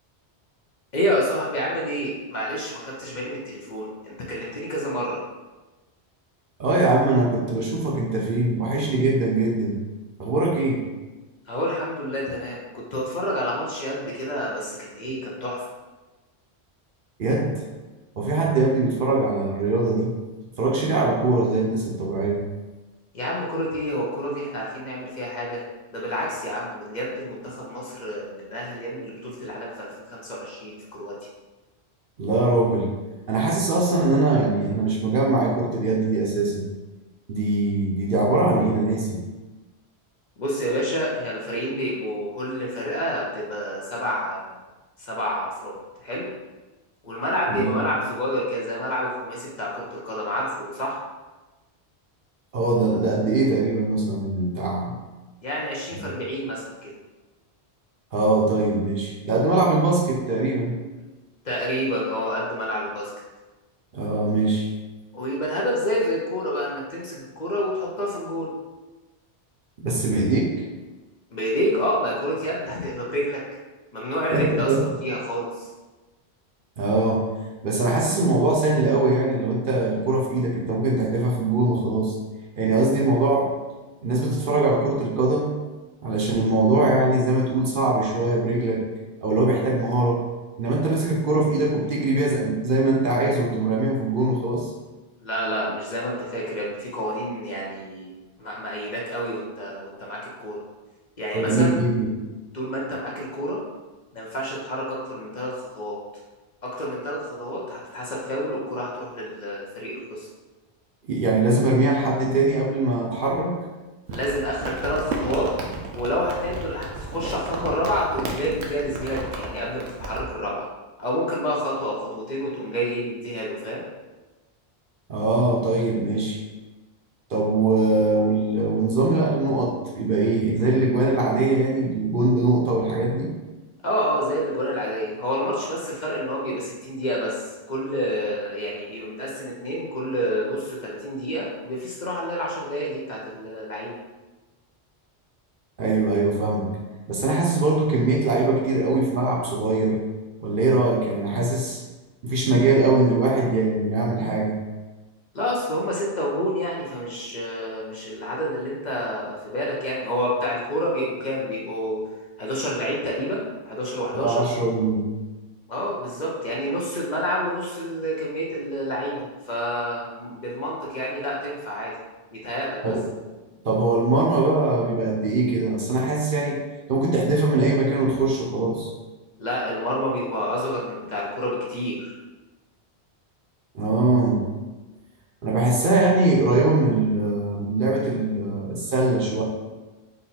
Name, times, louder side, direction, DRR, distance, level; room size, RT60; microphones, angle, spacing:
voice 1, 0.9-5.2 11.5-15.6 23.1-25.6 25.9-31.1 40.4-44.5 45.0-46.3 47.0-51.0 55.4-57.0 61.4-63.1 65.1-68.5 71.3-73.4 73.9-75.7 95.2-98.1 98.4-100.6 101.2-101.8 102.5-103.6 104.1-106.0 106.6-110.3 114.1-115.5 115.9-120.7 121.0-123.8 133.8-144.0 155.3-162.0 162.4-164.4 165.7-171.9 172.3-172.9 179.4-182.2, equal, 45° left, -4 dB, 0.9 m, -28 dB
voice 2, 6.6-9.8 10.2-10.9 17.2-17.6 18.2-20.1 20.6-22.4 32.2-32.9 33.3-36.7 37.3-39.2 47.5-47.8 52.5-54.9 55.9-56.0 58.1-60.8 63.9-64.7 69.8-70.5 74.3-74.9 76.8-77.3 77.6-82.1 82.6-83.5 84.0-85.5 86.0-88.8 89.2-90.2 90.6-94.7 101.3-102.1 111.0-113.6 125.1-126.4 127.3-133.3 145.8-146.7 147.1-150.0 150.4-151.8 152.2-154.6 164.1-165.1 172.8-173.0 173.6-176.6 176.9-178.9 183.7-184.4 185.4-189.4, right 2 dB, 55° right, -3 dB, 0.8 m, -22 dB
Crumpling crinkling, 114.1-120.2, right 3 dB, 85° right, 1.0 m, -33 dB
3.9 x 2.7 x 4.2 m, 1.2 s
omnidirectional pair, 1.1 m